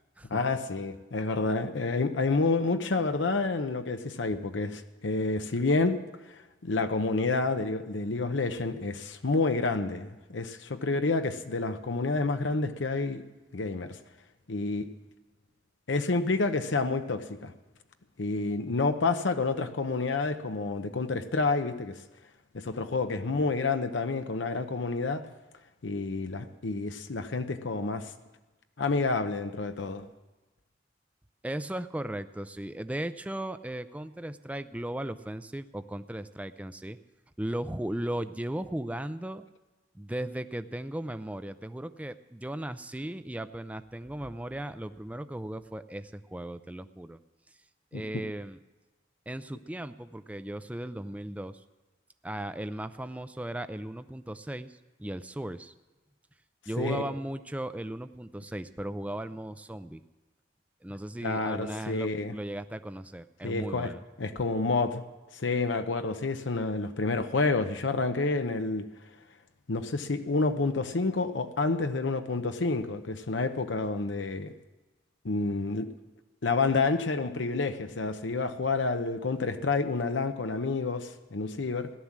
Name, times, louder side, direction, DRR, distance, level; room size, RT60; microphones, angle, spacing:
voice 1, 0.3-6.0 6.3-13.2 13.5-14.0 14.5-14.9 15.9-17.5 18.2-22.0 22.5-25.2 25.8-28.1 28.8-30.1 47.9-48.2 56.8-57.1 61.2-62.3 63.4-63.9 64.2-65.0 65.3-68.9 69.7-74.5 75.2-75.9 76.4-81.9, left 3 dB, 85° left, 8 dB, 0.8 m, -29 dB
voice 2, 31.4-37.0 37.4-39.4 39.9-47.2 47.9-48.6 49.3-51.6 52.2-55.7 56.7-60.0 60.8-64.0, right 1 dB, 10° right, 11 dB, 0.4 m, -37 dB
17.0 x 11.5 x 7.4 m, 1.1 s
head